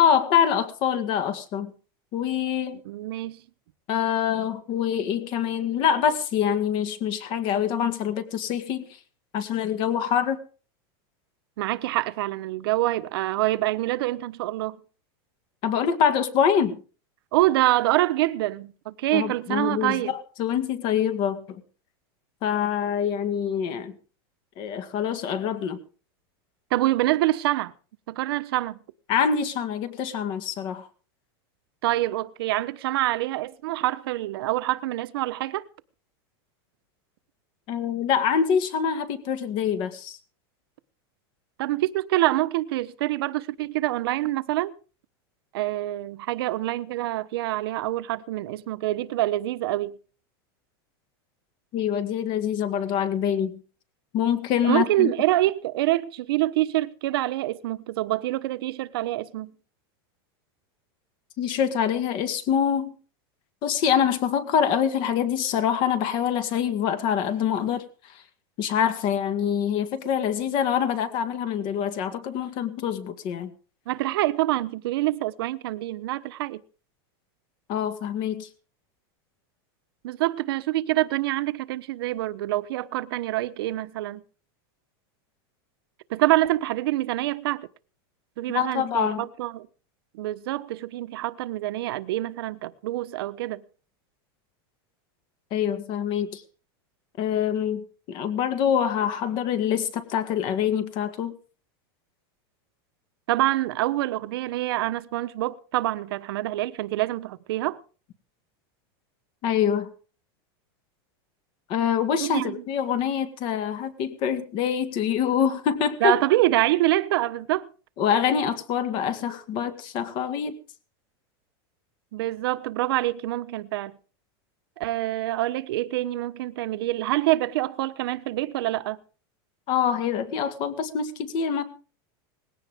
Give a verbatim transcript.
اه بتاع الأطفال ده أصلا. و ماشي. آه وايه كمان، لا بس يعني مش مش حاجة قوي طبعا، سلبيت الصيفي عشان الجو حر. معاكي حق فعلا، الجو هيبقى هو هيبقى عيد ميلاده امتى ان شاء الله؟ بقولك بعد أسبوعين. اوه، ده ده قرب جدا. اوكي، كل سنة وهو طيب. بالظبط، وانتي طيبة. فيعني آه، خلاص قربنا. طب وبالنسبة للشمع، افتكرنا الشمع. عندي شمع، جبت شمع الصراحة. طيب اوكي، عندك شمع عليها اسمه، حرف ال- اول حرف من اسمه ولا حاجة؟ آه لا، عندي شمع هابي بيرثداي بس. طب مفيش مشكلة، ممكن تشتري برضو، شوفي كده اونلاين مثلا. آه حاجة اونلاين كده فيها عليها اول حرف من اسمه كده، دي بتبقى لذيذة قوي. ايوه دي لذيذة برضو، عجباني. ممكن ممكن، مثلا. ايه رأيك ايه رأيك تشوفي له تي شيرت كده عليها اسمه، تظبطي له كده تي شيرت عليها اسمه. تي شيرت عليها اسمه. بصي انا مش بفكر قوي في الحاجات دي الصراحة، انا بحاول اسيب وقت على قد ما اقدر. مش عارفة يعني، هي فكرة لذيذة لو انا بدأت اعملها من دلوقتي اعتقد ممكن تظبط يعني. هتلحقي طبعا، انتي بتقولي لسه اسبوعين كاملين، لا هتلحقي. اه فهماكي. بالظبط، فشوفي كده الدنيا عندك هتمشي ازاي، برضو لو في افكار تانية رأيك ايه مثلا. بس طبعا لازم تحددي الميزانية بتاعتك. شوفي اه مثلا انتي طبعا. حاطة. بالظبط، شوفي انتي حاطة الميزانية قد ايه مثلا كفلوس او كده. ايوه فهماكي. أم، برضو هحضر الليستة بتاعت الاغاني بتاعته. طبعا اول اغنية اللي هي انا سبونج بوب طبعا بتاعت حمادة هلال، فانتي لازم تحطيها. ايوه. أه وش شوفي. هتبقى في اغنية هابي بيرثداي تو يو. ده طبيعي، ده عيد ميلاد بقى، بالظبط. واغاني اطفال بقى، شخبط شخابيط. بالظبط، برافو عليكي، ممكن فعلا. آه، اقول لك ايه تاني ممكن تعمليه، هل هيبقى في اطفال كمان في البيت ولا لا؟ اه هيبقى في اطفال بس مش كتير.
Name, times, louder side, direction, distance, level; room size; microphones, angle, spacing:
voice 1, 0.0-1.7 2.1-2.8 3.9-8.9 9.3-10.4 15.6-16.8 19.1-21.6 22.4-23.9 24.6-25.8 29.1-30.9 37.7-40.2 51.7-53.6 54.1-55.1 61.4-62.9 63.6-67.8 68.6-73.5 77.7-78.5 88.5-89.2 95.5-96.4 97.2-101.4 109.4-109.9 111.7-116.2 118.0-120.6 129.7-131.6, left 8 dB, 40° left, 2.0 m, -25 dB
voice 2, 2.8-3.4 11.6-14.8 17.3-20.1 26.7-27.7 28.1-28.8 31.8-35.6 41.6-44.7 45.5-49.9 54.6-59.5 73.9-76.6 80.0-84.2 86.1-87.7 88.4-89.7 90.1-93.6 103.3-107.8 112.3-112.6 116.0-117.7 122.1-123.9 124.8-129.0, right 16 dB, 70° right, 1.1 m, -26 dB
20.0 x 16.5 x 3.7 m
supercardioid pair, 160°, 13 cm